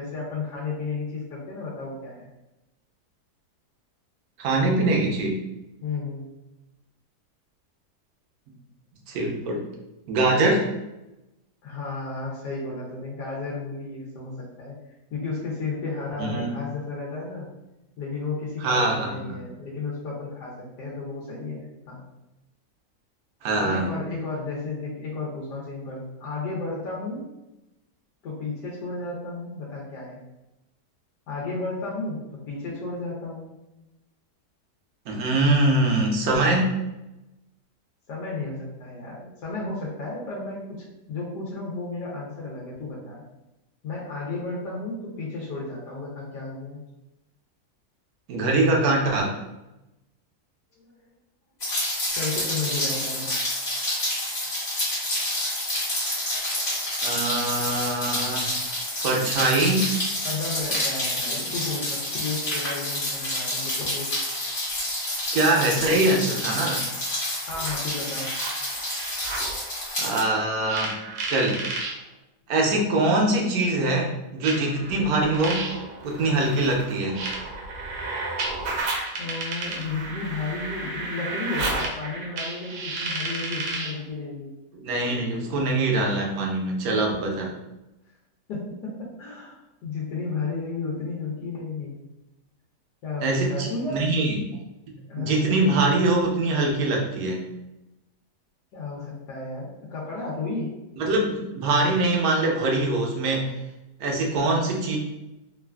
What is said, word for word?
जैसे अपन खाने-पीने की चीज़ करते हैं ना, बताओ क्या है? खाने-पीने की चीज़? हुँ, हुँ। सिर दर्द गाजर? हाँ, सही बोला तूने गाजर, मूली ये सब हो सकता है। क्योंकि उसके सिर पे हुँ, हरा-हरा हुँ। घास जैसा रहता है ना, लेकिन वो किसी काम हाँ, का हाँ, नहीं हाँ। है, लेकिन उसको अपन खा सकते हैं तो वो सही है। हाँ। अच्छा एक और हाँ। एक और जैसे देख एक और पूछता हूँ सिंपल। आगे बढ़ता हूँ तो पीछे छोड़ जाता हूँ, बता क्या है? आगे बढ़ता हूँ तो पीछे छोड़ जाता हूँ। हम्म, समय? समय नहीं हो सकता है यार, समय हो सकता है पर मैं कुछ जो पूछ रहा हूँ वो मेरा आंसर अलग है, तू बता। मैं आगे बढ़ता हूँ तो पीछे छोड़ जाता हूँ, बता क्या हूँ मैं? घड़ी का काँटा? चलते समय भी रहता है। अ, परछाई? हरदम रहता है भाई, तू पूछ अब, तू पूछ तेरा ये नहीं समझ में आ रहा है मेरे को, पूछ। क्या है, सही आंसर था ना? हाँ हाँ, तू बता। आ, चल, ऐसी कौन सी चीज है जो जितनी भारी हो उतनी हल्की लगती है? अ, जितनी भारी हो उतनी लकड़ी है क्या? पानी में डालोगे तो जितनी भारी रहेगी उतनी हल्की रहेगी। नहीं, उसको नहीं डालना है पानी में। चल अब बता। जितनी भारी रहेगी उतनी हल्की रहेगी। क्या हो ऐसी सकता है, ची- कूलर? नहीं, हाँ, जितनी भारी हो उतनी हल्की लगती है। क्या हो सकता है यार, कपड़ा, रुई? मतलब भारी नहीं, मान ले भरी हो उसमें। ऐसी कौन सी चीज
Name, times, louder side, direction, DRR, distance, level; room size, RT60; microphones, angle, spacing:
voice 1, 0.0-2.3 5.8-6.3 11.6-14.7 15.1-17.5 18.0-22.0 23.6-27.2 28.2-30.2 31.3-32.2 32.5-33.5 38.1-43.2 43.8-46.8 50.8-51.1 52.1-53.4 60.2-64.2 67.5-68.3 79.2-84.5 88.5-92.0 93.0-94.0 95.1-95.5 98.7-100.7, left 3 dB, 90° left, -4 dB, 1.3 m, -33 dB
voice 2, 4.4-5.4 9.1-9.6 10.1-10.7 16.2-16.5 18.6-19.1 23.4-23.9 35.1-36.7 48.3-49.3 57.0-58.5 59.0-59.9 65.3-66.8 70.0-70.9 71.3-71.6 72.5-75.7 76.0-77.2 84.8-87.5 93.2-94.4 94.9-97.4 101.0-103.5 104.0-105.0, right 2 dB, 70° right, 0 dB, 1.0 m, -23 dB
Rain, 51.6-70.2, left 1 dB, 40° left, 1.4 m, -28 dB
sound 1, 67.5-69.5 70.7-71.9 73.0-73.1 74.4-84.0, right 2 dB, 90° right, 1.3 m, -32 dB
3.2 x 2.3 x 2.2 m, 0.95 s
omnidirectional pair, 1.8 m